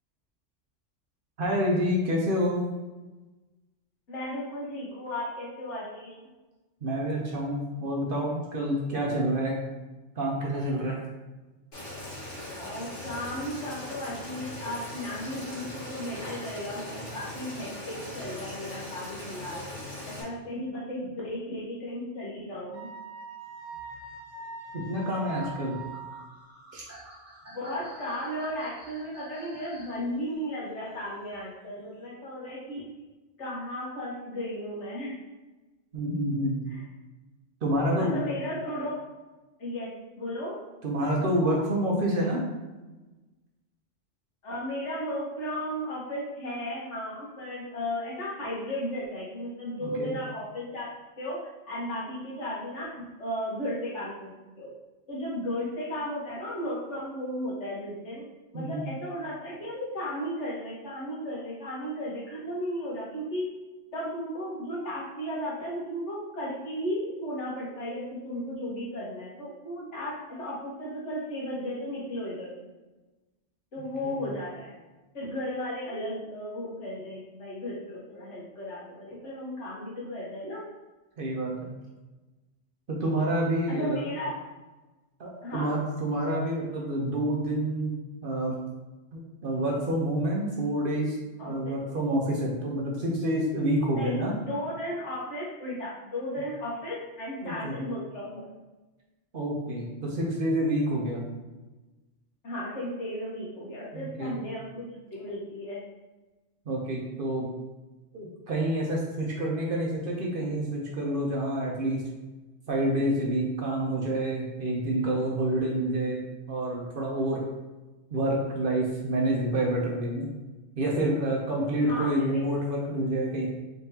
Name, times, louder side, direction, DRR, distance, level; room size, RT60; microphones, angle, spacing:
voice 1, 1.4-2.6 6.8-9.5 10.2-11.0 24.7-25.8 26.7-26.8 35.9-36.6 37.6-38.4 40.8-42.4 49.8-50.1 58.5-58.8 74.0-74.2 81.2-81.7 82.9-84.0 85.2-87.9 88.2-88.6 89.4-94.3 97.4-97.8 99.3-101.2 103.9-104.4 106.7-107.5 108.1-112.0 112.7-116.2 116.5-117.4 118.1-120.3 120.8-123.5, right 1 dB, 50° right, -2 dB, 0.8 m, -28 dB
voice 2, 4.1-6.3 12.5-19.6 20.0-22.9 27.5-32.9 33.4-35.2 36.7-36.8 38.0-39.0 39.6-39.9 40.2-40.6 44.4-50.9 51.2-51.4 51.7-52.9 53.2-54.3 54.6-54.7 55.1-58.2 58.5-63.5 63.9-72.5 73.7-74.7 75.1-80.6 83.7-84.4 85.4-85.7 91.4-91.8 93.9-94.2 94.4-98.4 102.4-105.8 121.8-122.4, equal, 70° left, -5 dB, 1.4 m, -35 dB
Boiling, 11.7-20.2, left 1 dB, 85° left, 1.8 m, -40 dB
Wind instrument woodwind instrument, 22.7-26.2, right 4 dB, 45° left, 1.2 m, -42 dB
sound 1, 23.6-30.0 31.3-31.4, right 1 dB, 15° right, 0.9 m, -49 dB
3.8 x 3.4 x 2.7 m, 1.1 s
omnidirectional pair, 1.3 m